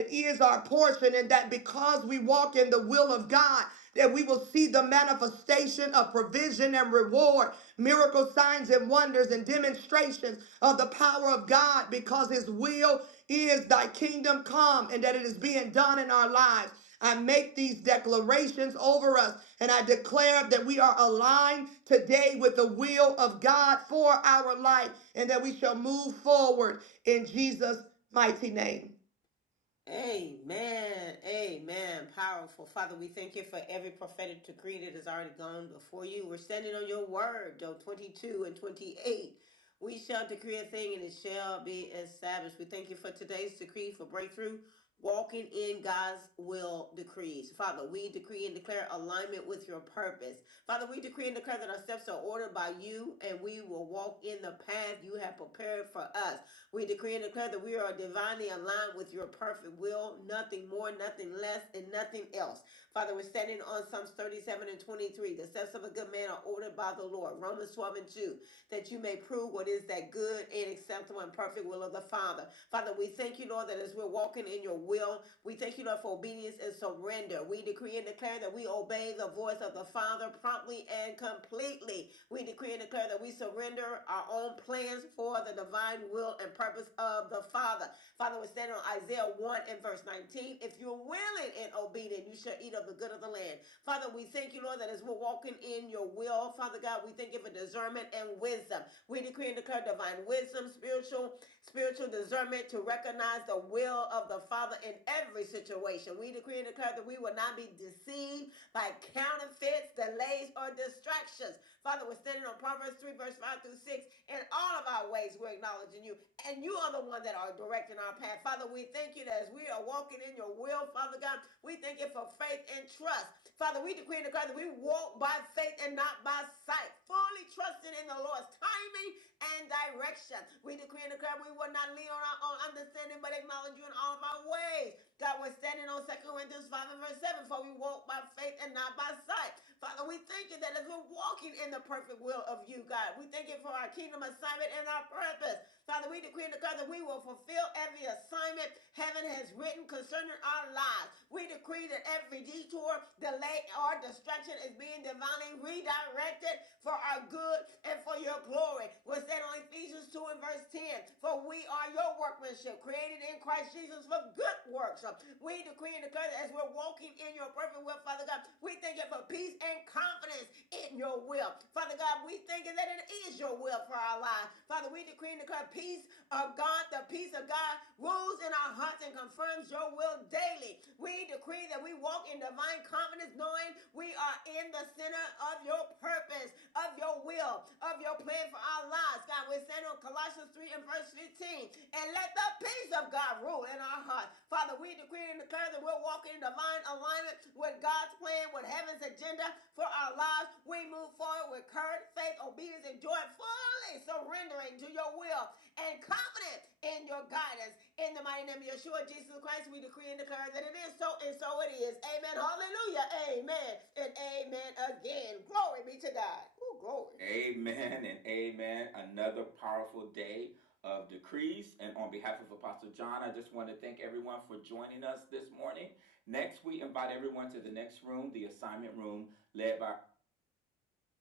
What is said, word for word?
is our portion, and that because we walk in the will of God, that we will see the manifestation of provision and reward, miracle signs and wonders and demonstrations of the power of God, because his will is thy kingdom come, and that it is being done in our lives. I make these declarations over us, and I declare that we are aligned today with the will of God for our life, and that we shall move forward in Jesus' mighty name. Amen. Amen. Powerful. Father, we thank you for every prophetic decree that has already gone before you. We're standing on your word, Job twenty-two and twenty-eight. We shall decree a thing and it shall be established. We thank you for today's decree for breakthrough, walking in God's will decrees. Father, we decree and declare alignment with your purpose. Father, we decree and declare that our steps are ordered by you, and we will walk in the path you have prepared for us. We decree and declare that we are divinely aligned with your perfect will, nothing more, nothing less, and nothing else. Father, we're standing on Psalms thirty-seven and twenty-three. The steps of a good man are ordered by the Lord. Romans twelve and two, that you may prove what is that good and acceptable and perfect will of the Father. Father, we thank you, Lord, that as we're walking in your will, we thank you, Lord, for obedience and surrender. We decree and declare that we obey the voice of the Father promptly and completely. We decree and declare that we surrender our own plans for the divine will and purpose of the Father. Father, we're standing on Isaiah one and verse nineteen. If you're willing and obedient, you shall eat of the good of the land. Father, we thank you, Lord, that as we're walking in your will, Father God, we thank you for discernment and wisdom. We decree and declare divine wisdom, spiritual, spiritual discernment to recognize the will of the Father in every situation. We decree and declare that we will not be deceived by counterfeits, delays, or distractions. Father, we're standing on Proverbs three, verse five through six. In all of our ways, we're acknowledging you, and you are the one that are directing our path. Father, we thank you that as we are walking in your will, Father God, we thank you for faith and trust. Father, we decree and declare that we walk by faith and not by sight, fully trusting in the Lord's timing and direction. We decree and declare we will not lean on our own understanding, but acknowledge you in all of our ways. God, we're standing on Second Corinthians five and verse seven, for we walk by faith and not by sight. Father, we thank you that as we're walking in the perfect will of you, God, we thank you for our kingdom assignment and our purpose. Father, we decree and declare that we will fulfill every assignment heaven has written concerning our lives. We decree that every detour, delay, or distraction is being divinely redirected for our good and for your glory. We're standing on Ephesians two and verse ten, for we are your workmanship, created in Christ Jesus for good works. We decree and declare that as we're walking in your perfect will, Father God, we thank you for peace and confidence in your will. Father God, we thank you that it is your will for our lives. Father, we decree and declare peace of God. The peace of God rules in our hearts and confirms your will daily. We decree that we walk in divine confidence, knowing we are in the center of your purpose, of your will, of your plan for our lives. God, we're standing on Colossians three and verse fifteen. And let the peace of God rule in our hearts. Father, we decree and declare that we're walking in divine alignment with God's plan, with heaven's agenda for our lives. We move forward with courage, faith, obedience, and joy, fully surrendering to your will and confident in your guidance. In the mighty name of Yeshua, Jesus Christ, we decree and declare that it is so, and so it is. Amen. Hallelujah. Amen. And amen again. Glory be to God. Ooh, glory. Amen and amen. Another powerful day of decrees. And on behalf of Apostle John, I just want to thank everyone for joining us this morning. Next, we invite everyone to the next room, the assignment room, led by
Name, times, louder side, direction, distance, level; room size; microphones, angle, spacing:
voice 1, 0.0-3.7 4.0-7.5 7.8-10.4 10.6-13.0 13.3-16.7 17.0-19.3 19.6-24.9 25.1-26.8 27.1-27.8 28.1-28.9, right 6 dB, 35° right, 0.5 m, -26 dB
voice 2, 29.9-123.3 123.6-134.9 135.2-217.2, left 3 dB, 20° left, 0.5 m, -40 dB
voice 3, 217.2-220.5 220.8-229.3 229.5-229.9, right 5 dB, 85° right, 0.5 m, -41 dB
3.4 x 3.0 x 2.4 m
hypercardioid pair, 55°, 21 cm